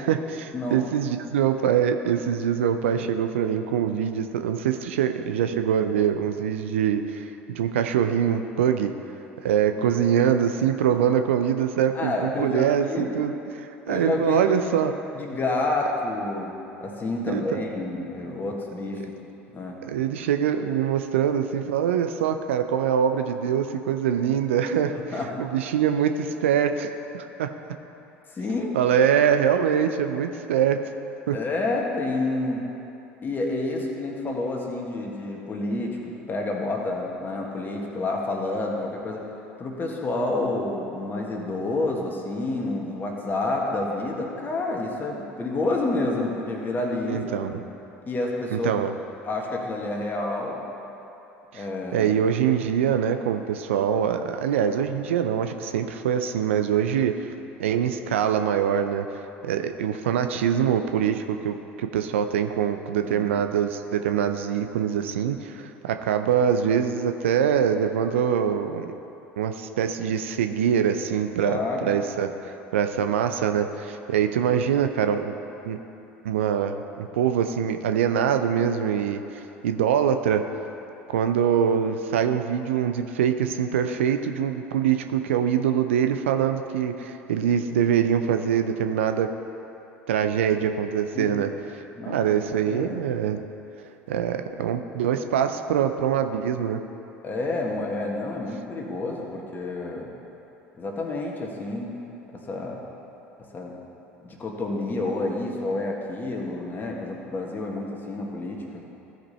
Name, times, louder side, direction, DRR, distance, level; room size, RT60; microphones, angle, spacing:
voice 1, 0.0-8.9 9.4-14.9 17.3-17.6 19.9-25.0 25.4-26.9 27.1-27.5 28.7-30.8 31.3-31.4 47.1-47.6 48.5-48.9 51.5-51.6 51.9-57.3 57.6-59.1 59.4-68.9 69.4-75.4 75.6-75.8 76.2-80.4 81.1-89.3 90.1-91.5 92.1-93.4 94.1-96.8, right 8 dB, 75° right, 7 dB, 0.5 m, -24 dB
voice 2, 11.9-13.1 13.9-14.4 15.2-19.1 19.5-19.8 24.9-25.3 28.3-28.8 31.3-32.6 33.2-39.2 39.6-47.5 48.0-48.7 49.2-50.7 51.5-52.1 63.0-63.3 71.5-71.9 91.1-91.4 91.9-92.2 92.7-93.0 97.2-100.1 100.8-102.0 102.3-102.8 103.4-103.8 104.2-108.8, left 2 dB, 30° left, -1 dB, 1.7 m, -29 dB
15.0 x 5.2 x 4.2 m, 3.0 s
figure-of-eight pair, 70°, 7 cm